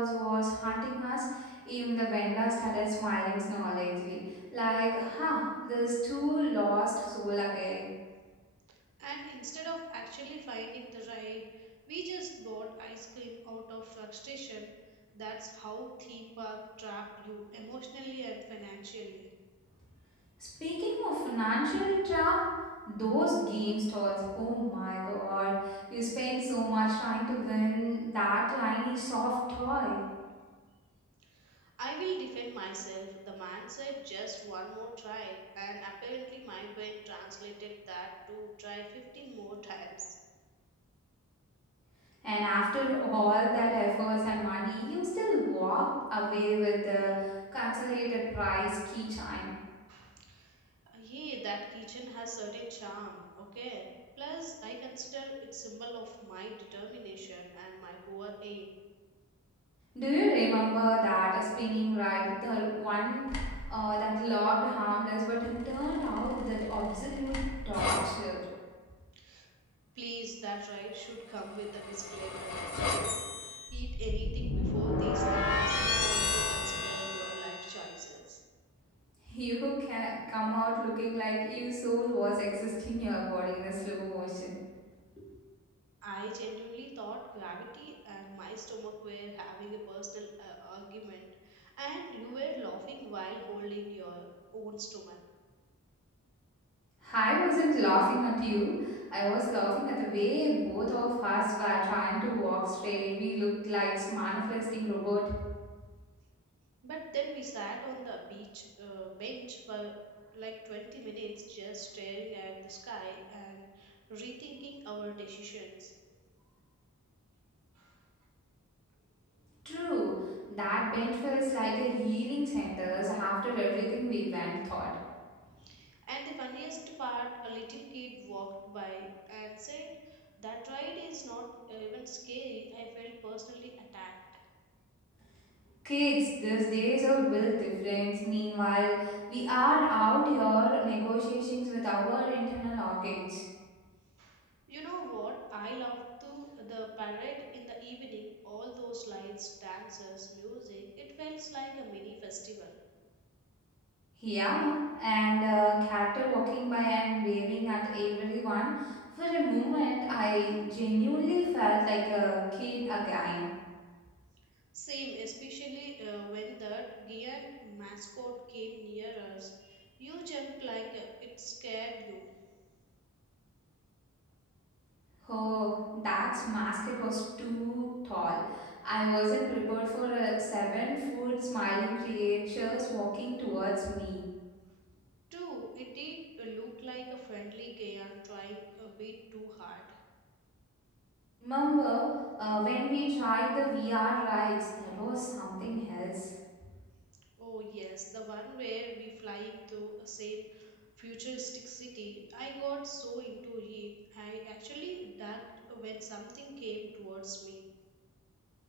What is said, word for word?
was haunting us, even the vendor started smiling knowledgeably, like, huh, this two lost soul again. And instead of actually finding the ride, we just bought ice cream out of frustration. That's how theme park trap you emotionally and financially. Speaking of financial trap, those game stalls, oh my god, you spend so much trying to win that tiny soft toy. I will defend myself. The man said just one more try, and apparently my brain translated that to try fifteen more times. And after all that efforts and money, you still walk away with the consolidated prize keychain. Hey, that kitchen has certain charm, okay? Plus, I consider it symbol of my determination and my poor aim. Do you remember that spinning ride, the one uh, that looked harmless but it turned out that absolute torture? Please, that ride should come with a disclaimer. Don't eat anything before these things. We want to consider your life choices. You can come out looking like your soul was existing in your body in a slow motion. I genuinely thought gravity and my stomach were having a personal uh, argument, and you were laughing while holding your own stomach. I wasn't laughing at you. I was laughing at the way both of us were trying to walk straight. We looked like manifesting robot. But then we sat on the beach uh, bench for like twenty minutes just staring at the sky and rethinking our decisions. True, that bench feels like a healing center after everything we went thought. And the funniest part, a little kid walked by and said, that ride is not even scary. I felt personally attacked. Kids these days are built different. Meanwhile, we are out here negotiations with our internal organs. You know what? I love to the parade in the evening, all those lights, dancers, music. It felt like a mini festival. Yeah, and a character walking by and waving at everyone. For a moment, I genuinely felt like a kid again. Same, especially uh, when that giant mascot came near us. You jumped like uh, it scared you. Oh, that mascot was too tall. I wasn't prepared for a seven foot smiling creatures walking towards me. Two, it did uh, look like a friendly giant trying a bit too hard. Remember uh, when we tried the V R rides, that was something else. Oh, yes, the one where we flying through a same futuristic city. I got so into it, I actually ducked when something came towards me.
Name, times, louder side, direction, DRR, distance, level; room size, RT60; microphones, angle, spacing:
voice 1, 0.0-7.9 20.6-22.5 22.9-30.0 42.2-49.5 59.9-67.4 67.7-68.4 79.3-84.6 85.2-85.3 97.0-105.3 119.6-125.0 135.8-143.4 154.2-163.5 175.2-184.2 191.4-192.1 192.4-196.3, right 1 dB, 5° left, -9 dB, 0.8 m, -31 dB
voice 2, 9.0-14.7 15.1-19.3 31.3-40.0 49.9-50.6 50.9-53.9 54.2-58.7 69.2-69.5 70.0-78.4 86.0-94.3 94.5-95.2 106.8-109.9 110.3-115.9 117.8-117.9 125.7-134.1 144.2-144.4 144.7-152.8 164.7-172.3 185.3-189.8 197.4-205.4 205.7-207.6, right 3 dB, 85° right, 1 dB, 0.4 m, -42 dB
sound 1, 63.3-63.7 65.6-68.0 71.5-77.9, left 2 dB, 80° left, 0.4 m, -33 dB
2.8 x 2.4 x 2.5 m, 1.4 s
head